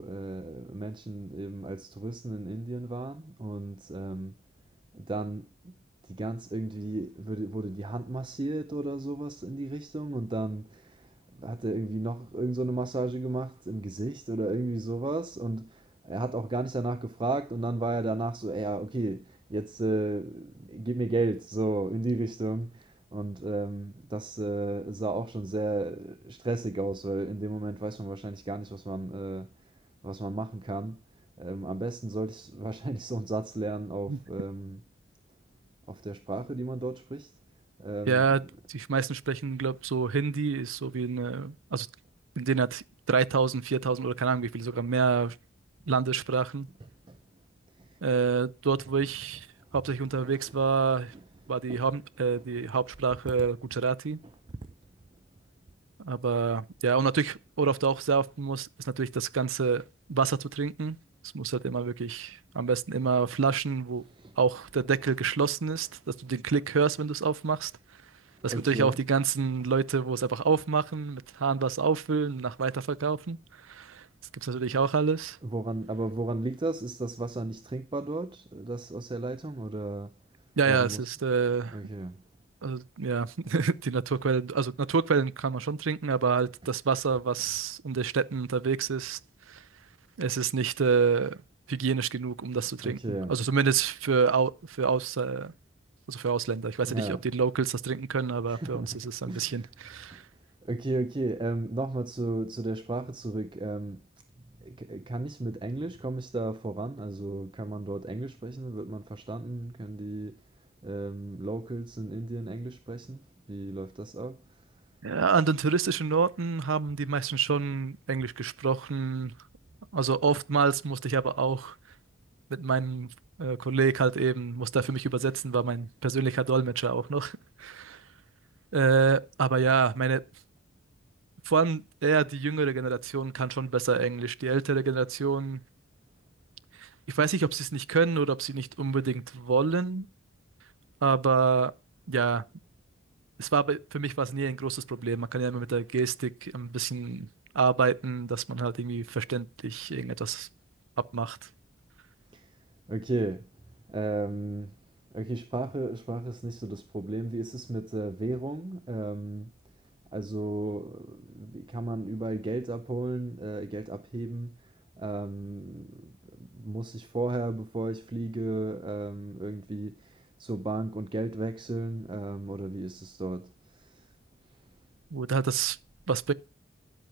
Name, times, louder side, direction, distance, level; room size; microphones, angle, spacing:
voice 1, 0.0-4.3 4.9-5.7 6.0-11.1 11.4-29.5 30.0-31.0 31.4-34.8 35.9-37.3 37.8-38.3 47.1-47.2 50.2-50.4 51.1-51.2 51.7-51.8 64.1-64.4 68.5-69.0 75.4-80.1 80.7-81.1 81.7-82.2 92.8-93.4 96.8-97.2 98.5-99.7 100.1-100.2 100.6-104.0 104.6-110.4 110.8-113.2 113.5-114.4 152.3-152.5 152.9-153.5 153.9-154.7 155.1-159.5 160.1-164.5 165.0-166.1 166.4-174.0, right 2 dB, 25° right, 0.5 m, -34 dB
voice 2, 38.1-38.4 38.7-41.9 42.4-45.3 45.9-46.7 48.0-49.5 49.7-51.1 51.5-54.2 56.0-59.8 60.1-61.0 61.3-64.0 64.4-67.7 68.4-73.4 73.7-74.0 74.4-75.4 80.6-81.8 82.6-89.2 89.5-89.6 90.2-91.4 91.7-95.5 96.1-100.2 115.0-119.3 119.9-121.7 122.5-123.1 123.4-128.0 128.7-130.2 131.5-135.6 136.8-140.1 141.0-141.7 142.1-142.4 143.4-147.3 147.5-150.5 151.1-151.4 175.1-175.8 176.1-176.3, right 5 dB, 90° right, 0.6 m, -27 dB
10.5 x 7.8 x 5.8 m
head